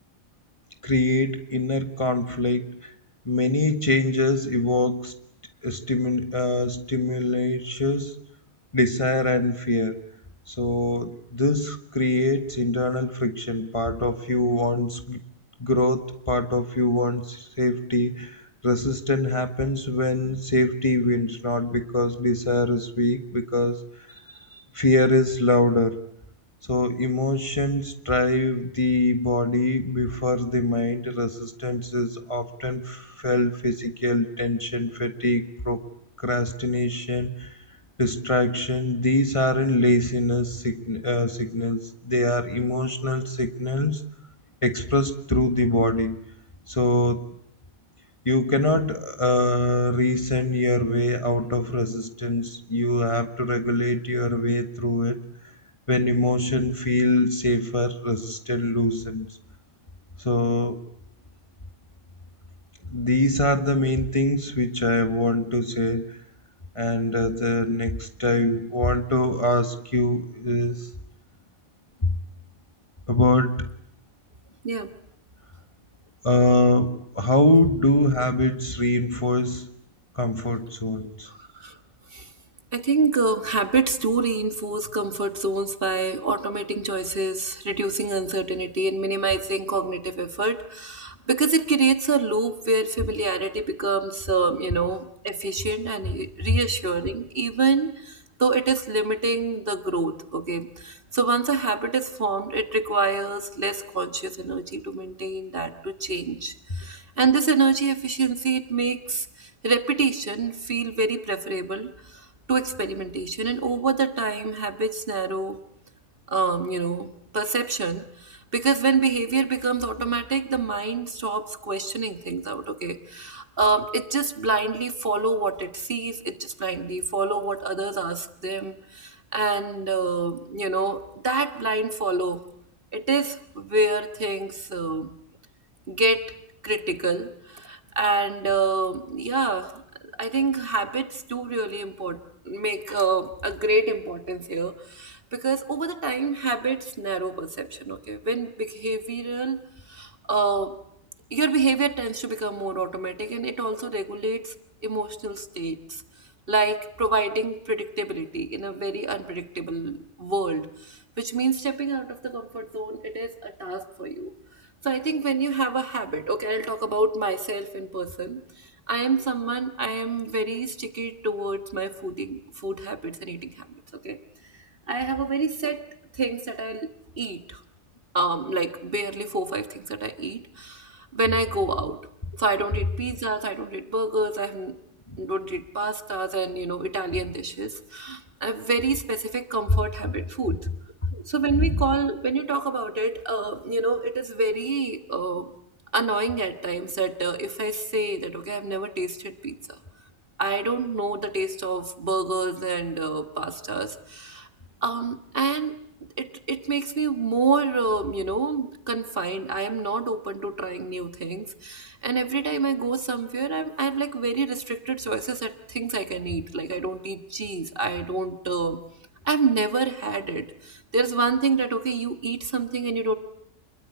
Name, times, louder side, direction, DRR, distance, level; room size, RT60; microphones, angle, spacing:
voice 1, 0.8-2.8 3.2-5.1 5.6-8.1 8.7-10.0 10.5-15.2 15.6-23.8 24.1-24.2 24.5-26.0 26.7-35.8 36.2-37.5 38.0-44.0 44.6-46.2 46.7-47.3 48.2-55.2 55.9-59.3 60.2-60.8 62.9-66.2 66.7-70.9 72.0-72.2 73.1-73.7 76.2-79.7 80.1-81.3 96.5-96.6 191.1-191.2 191.6-191.8, left 1 dB, 25° left, 7 dB, 1.6 m, -23 dB
voice 2, 81.3-81.8 82.1-82.3 82.7-115.6 116.3-132.4 132.9-135.1 135.9-136.3 136.6-139.8 140.2-142.2 142.5-149.6 149.9-150.8 151.3-154.5 154.8-156.0 156.5-164.3 164.8-168.4 168.9-173.7 174.0-174.2 174.9-175.8 176.1-176.9 177.2-177.6 178.1-182.0 182.4-184.8 185.2-190.6 191.3-195.5 195.9-199.8 200.4-204.5 204.8-205.7 206.2-218.8 219.3-223.1, right 3 dB, 45° right, 8 dB, 1.8 m, -26 dB
28.0 x 21.5 x 9.6 m, 0.72 s
omnidirectional pair, 1.3 m